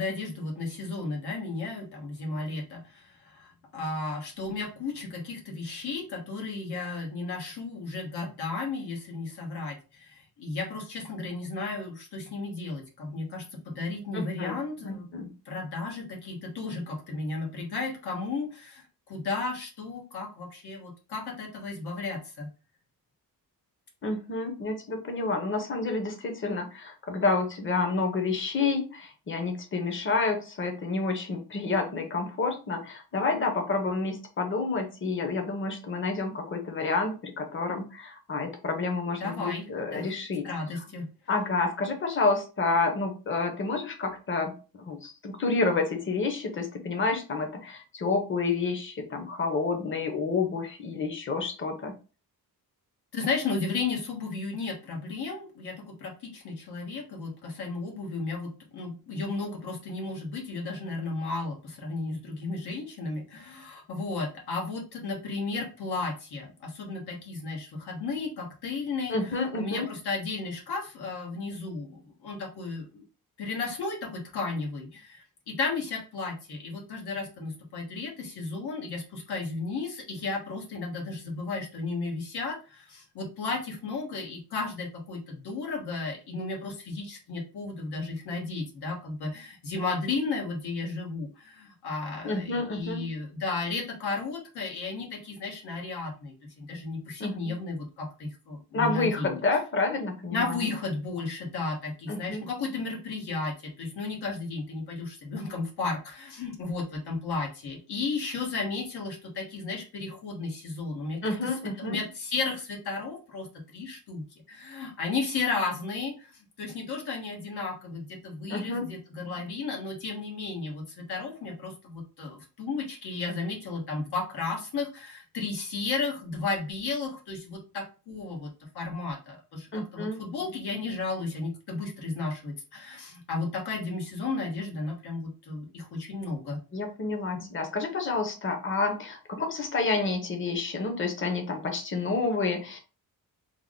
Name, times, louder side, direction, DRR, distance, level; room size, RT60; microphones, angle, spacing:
voice 1, 0.0-15.1 15.4-22.5 39.2-40.1 40.4-41.1 53.1-73.0 73.4-99.3 100.3-111.5 111.8-113.5 113.7-128.5 128.7-136.6 137.3-137.5, left 3 dB, 90° left, -1 dB, 1.3 m, -34 dB
voice 2, 14.1-14.6 14.8-15.3 24.0-40.5 41.3-51.9 69.1-69.9 92.2-93.1 97.2-97.5 98.7-100.7 102.1-102.5 111.2-112.0 118.5-118.9 129.7-130.2 136.7-142.8, left 3 dB, 30° left, 5 dB, 0.7 m, -29 dB
3.5 x 2.1 x 3.6 m, 0.34 s
wide cardioid pair, 160°, 38 cm